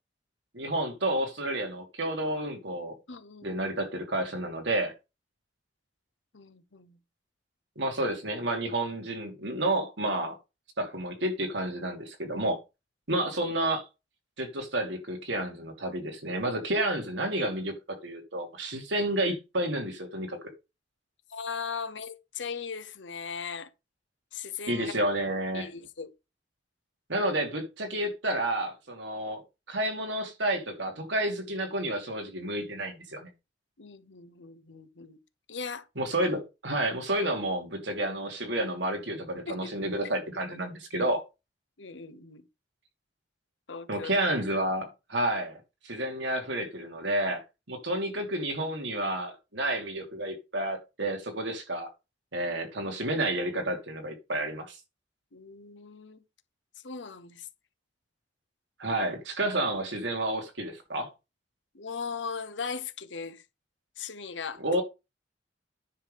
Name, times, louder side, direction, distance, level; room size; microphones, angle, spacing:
voice 1, 0.5-3.0 3.4-4.9 7.8-10.4 10.8-12.6 13.1-13.8 14.4-20.4 24.7-25.7 27.1-29.4 29.7-33.2 36.0-41.2 43.9-45.6 45.8-47.4 47.7-51.9 52.3-54.8 58.8-61.1 64.6-64.8, right 1 dB, 75° right, 2.8 m, -30 dB
voice 2, 3.1-3.7 6.3-7.0 21.3-23.7 24.3-24.9 25.5-26.1 33.8-35.2 35.5-35.9 39.5-39.7 40.9-41.0 41.8-42.4 43.7-44.1 55.3-56.2 56.8-57.5 61.7-63.4 64.0-64.8, left 5 dB, 85° left, 1.0 m, -38 dB
9.9 x 3.8 x 6.6 m
head